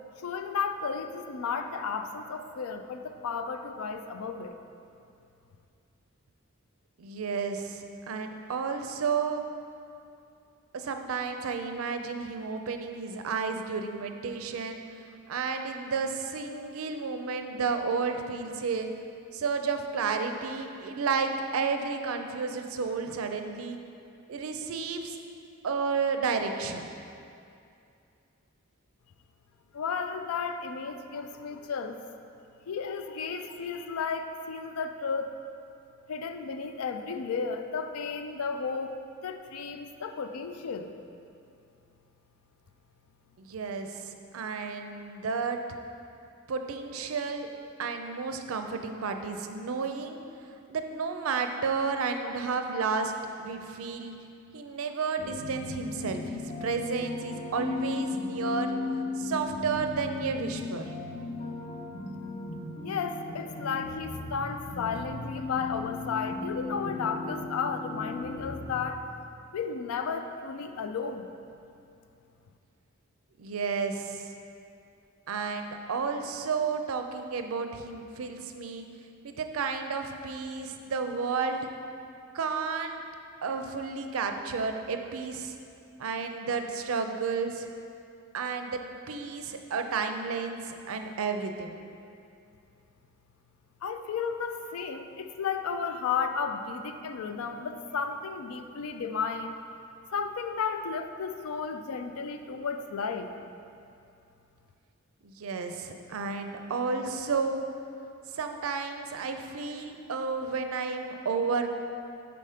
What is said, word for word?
showing that courage is not the absence of fear but the power to rise above it. Yes, and also sometimes I imagine him opening his eyes during meditation, and in the single moment, the world feels a surge of clarity, like every confused soul suddenly receives a direction. Well, that image gives me chills. His gaze feels like sees the truth hidden beneath every layer, the pain, the hope, the dreams, the potential. Yes, and that potential and most comforting part is knowing that no matter and how lost we feel, he never distances himself. His presence is always near, softer than a whisper. Yes, it's like he stands silently by our side during our darkest hour, reminding us that we're never truly alone. Yes, and also talking about him fills me with a kind of peace the world can't uh, fully capture. A peace and that struggles and that peace, uh, timelines, and everything. I feel the same. It's like our heart are breathing in rhythm with something deeply divine, something that lifts the soul gently towards light. Yes, and also sometimes I feel uh, when I'm over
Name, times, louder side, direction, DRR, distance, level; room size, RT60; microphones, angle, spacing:
voice 1, 0.2-4.5 29.7-32.0 32.7-35.4 36.1-39.0 39.2-40.9 62.8-69.0 69.5-71.3 93.8-99.6 100.1-103.3, left 5 dB, 90° left, 7 dB, 0.4 m, -33 dB
voice 2, 7.0-9.4 10.7-14.8 15.3-18.9 19.3-23.8 24.3-25.2 25.6-26.8 43.4-45.6 46.5-47.5 47.8-50.2 50.7-53.1 53.4-54.1 54.5-58.7 59.2-60.9 73.4-74.3 75.3-78.9 79.2-81.7 82.3-83.0 83.4-85.6 86.0-87.7 88.3-91.8 105.2-107.7 108.3-111.7, right 5 dB, 75° right, 6 dB, 0.4 m, -32 dB
sound 1, 55.2-68.8, left 3 dB, 40° left, 0.9 m, -36 dB
4.9 x 4.1 x 5.5 m, 2.5 s
head